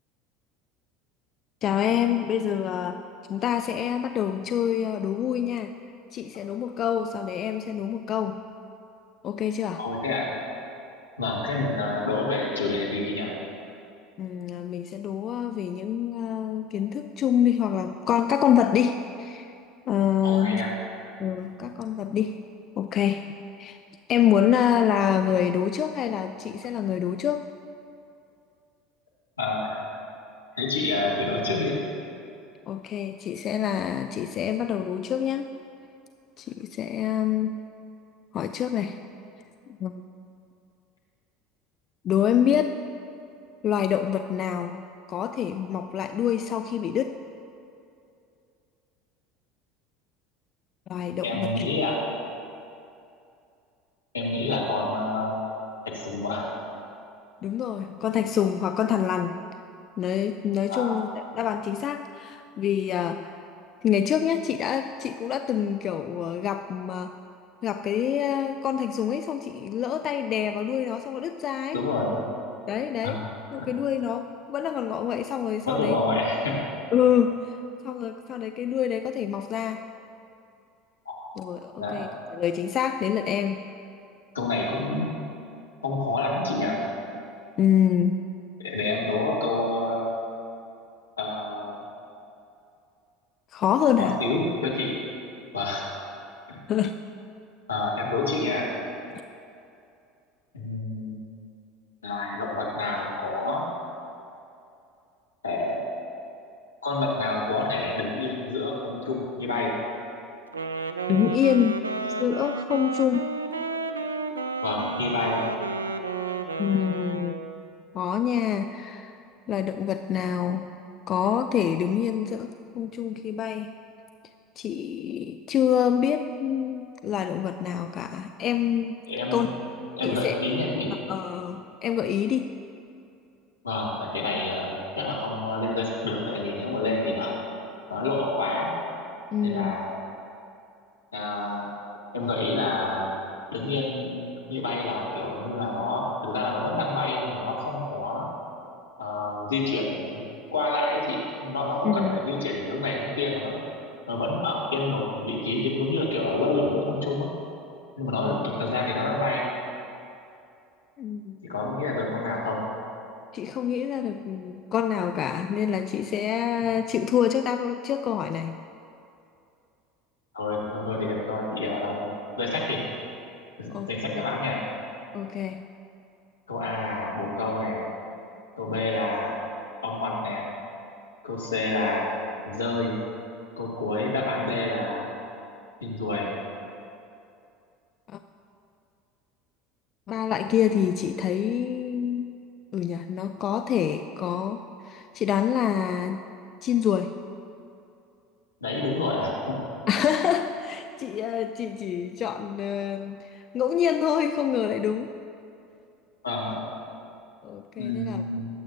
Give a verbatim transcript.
Chào em, bây giờ ờ, chúng ta sẽ bắt đầu chơi ờ, đố vui nha. Chị sẽ đố một câu, sau đấy em sẽ đố một câu. Ok chưa? Ok ạ. Vâng, thế mình ờ, đố về chủ đề về gì nhỉ? Ừm, ờ, mình sẽ đố ờ, về những ờ, kiến thức chung đi, hoặc là con các con vật đi. Ờ, Ồ, hay ạ. ừ, các con vật đi. Ok. Em muốn ờ, là người đố trước hay là chị sẽ là người đố trước? À, thế chị ờ, thử đố trước đi ạ. Ok, chị sẽ là chị sẽ bắt đầu đố trước nhé. Chị sẽ ừm, hỏi trước này. Ừ. Đố em biết loài động vật nào có thể mọc lại đuôi sau khi bị đứt? Loài động vật Em nghĩ là em nghĩ là con uh, thạch sùng ạ. đúng rồi, con thạch sùng hoặc con thằn lằn. Nói nói chung À, đáp án chính xác. Vì à, ngày trước nhá, chị đã chị cũng đã từng kiểu ờ, gặp mà gặp cái à, con thạch sùng ấy, xong chị lỡ tay đè vào đuôi nó xong nó đứt ra ấy. đúng rồi. Đấy đấy, À, xong cái đuôi nó vẫn đang còn ngọ nguậy, xong rồi vẫn sau còn đấy. ngồi. Ừ, xong rồi sau đấy cái đuôi đấy có thể mọc ra. Rồi, ok, Dạ, trả lời chính xác, đến lượt em. câu này cũng không khó lắm chị nhỉ. Ừm, Để, để em đố câu ờ, ờ, khó hơn khó hả? xíu cho chị. Và ờ, em đố chị nha. Ừm, là động vật nào có thể con vật nào có thể đứng yên giữa không trung khi bay? Đứng yên giữa không trung. Vâng, khi bay. Ừm, khó nha. Loài động vật nào có thể đứng yên giữa không trung khi bay? Chị chưa biết loài động vật nào cả. Em câu Em em chị gợi sẽ ý nha chị. ờ, em gợi ý đi. Vâng, tại cái này ờ, chắc là không ờ, lên danh sách được, tại vì nếu mà lên thì nó nó lộ quá, nên Ừm, là à, em gợi ý là đứng yên khi bay là kiểu như là nó thực ra là nó vẫn đang bay nhưng mà nó không có ờ, di chuyển qua lại ấy chị, nó nó không cần phải ừm, di chuyển hướng này hướng kia, mà nó nó vẫn ở yên một vị trí giống giống như là kiểu là lơ lửng giữa không trung á, nhưng mà nó thực ra thì nó đang bay. ừm. Chỉ có nghĩ là được con nào không? Chị không nghĩ ra được con nào cả, nên là chị sẽ chịu thua trước đáp trước câu hỏi này. Thôi thôi thôi thì để cho chị uh, danh sách đi, danh sách đáp Ok, án nha. ok. Câu A là bồ câu này, câu B là ong mật nè, câu C là dơi, câu cuối đáp án D là hình ruồi. Ờ, ba loại kia thì chị thấy ừ nhỉ, nó có thể có, chị đoán là chim ruồi. Đấy đúng rồi ạ. chị ờ, chị chỉ chọn ờ, ngẫu nhiên thôi, không ngờ lại đúng. Vâng ạ. Ok, thế là Ừm,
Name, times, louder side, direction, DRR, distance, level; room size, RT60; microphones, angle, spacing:
voice 1, 1.6-3.0 3.3-5.7 6.1-8.4 9.2-9.8 14.2-19.5 19.9-20.6 21.2-22.4 22.8-23.3 23.6-23.8 24.1-27.5 32.7-35.5 36.4-37.6 38.3-39.0 39.8-40.0 42.0-42.8 43.6-44.8 45.1-47.1 50.9-51.7 57.4-59.4 60.0-63.4 63.8-67.1 67.6-71.8 72.7-73.2 73.5-76.0 76.9-77.6 77.8-79.8 81.4-83.7 87.6-88.2 93.5-94.2 96.7-97.0 99.1-99.2 111.1-111.8 112.1-113.2 116.6-117.4 117.9-119.1 119.5-120.7 121.1-123.8 124.6-128.9 129.3-129.5 130.0-130.4 131.1-132.5 139.3-139.8 151.8-152.2 158.2-158.4 161.0-161.4 163.3-168.6 173.7-174.2 175.1-175.6 188.1-188.2 190.1-192.3 192.7-196.2 196.6-197.2 199.9-205.1 207.4-208.2, left 9 dB, 45° left, 8 dB, 0.4 m, -26 dB
voice 2, 9.8-10.4 11.2-13.3 20.2-20.7 29.4-29.8 30.6-31.8 51.2-52.0 54.1-55.4 55.9-56.5 60.7-60.9 71.7-72.3 73.0-73.1 73.6-73.7 75.6-76.6 81.1-81.2 81.8-82.1 84.3-85.1 85.8-86.9 88.6-90.1 91.2-91.8 94.0-95.0 95.5-95.8 96.5-96.6 97.7-98.7 100.5-101.2 102.0-103.7 105.4-105.8 106.8-109.7 114.6-115.4 129.1-129.5 129.9-130.9 133.6-137.4 137.9-138.7 139.4-139.9 141.1-141.7 142.1-143.1 143.5-148.3 149.0-150.2 150.5-153.6 154.1-157.3 158.0-159.4 161.4-162.6 170.3-172.8 173.6-174.6 176.5-177.8 178.6-179.4 179.8-180.5 181.2-182.1 182.4-183.0 183.6-185.0 185.8-186.3 198.6-199.6 206.2-206.6 207.8-208.4, left 3 dB, 85° left, -3 dB, 1.8 m, -28 dB
Wind instrument woodwind instrument, 110.5-117.6, right 4 dB, 85° right, 0.4 m, -31 dB
22.0 x 7.7 x 2.7 m, 2.6 s
figure-of-eight pair, 70°, 0 cm